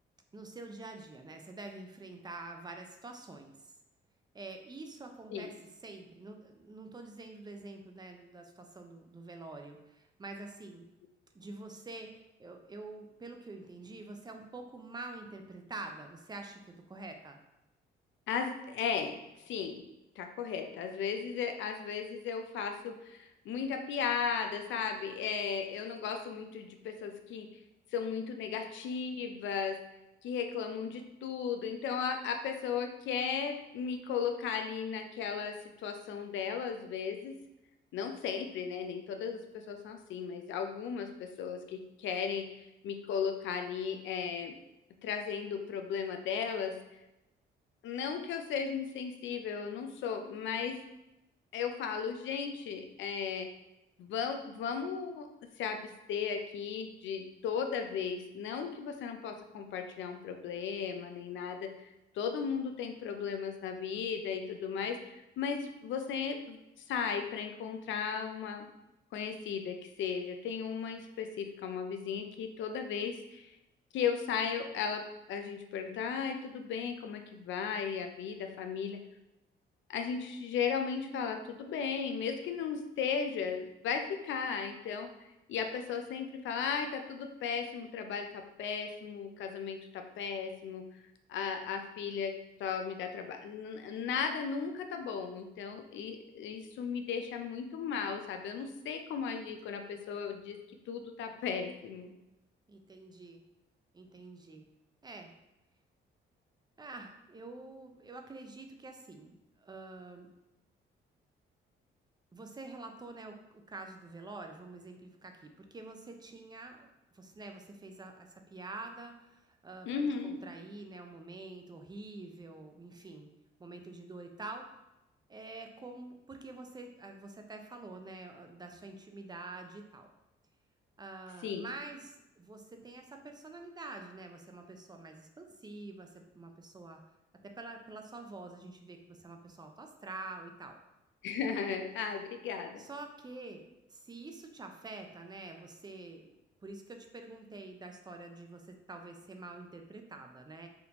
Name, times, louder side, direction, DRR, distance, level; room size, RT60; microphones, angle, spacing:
voice 1, 0.3-3.7 4.3-5.5 5.8-10.8 11.3-17.4 102.7-103.4 103.9-104.6 105.0-105.3 106.8-110.3 112.3-116.9 117.1-123.3 123.6-124.7 125.3-130.1 131.0-137.0 137.4-140.8 142.8-143.6 143.9-150.7, right 2 dB, 20° right, 4 dB, 0.4 m, -47 dB
voice 2, 18.3-19.2 19.5-19.8 20.2-27.5 27.9-29.8 30.2-37.4 37.9-44.5 45.0-46.7 47.8-50.8 51.5-53.5 54.0-55.3 55.6-61.9 62.1-66.6 66.9-68.7 69.1-73.5 73.9-79.0 79.9-90.8 91.3-92.3 92.6-100.6 100.9-102.1 119.8-120.4 131.4-131.7 141.2-142.8, left 6 dB, 70° left, 6 dB, 0.5 m, -36 dB
3.5 x 2.4 x 2.8 m, 0.94 s
cardioid pair, 90°, 20 cm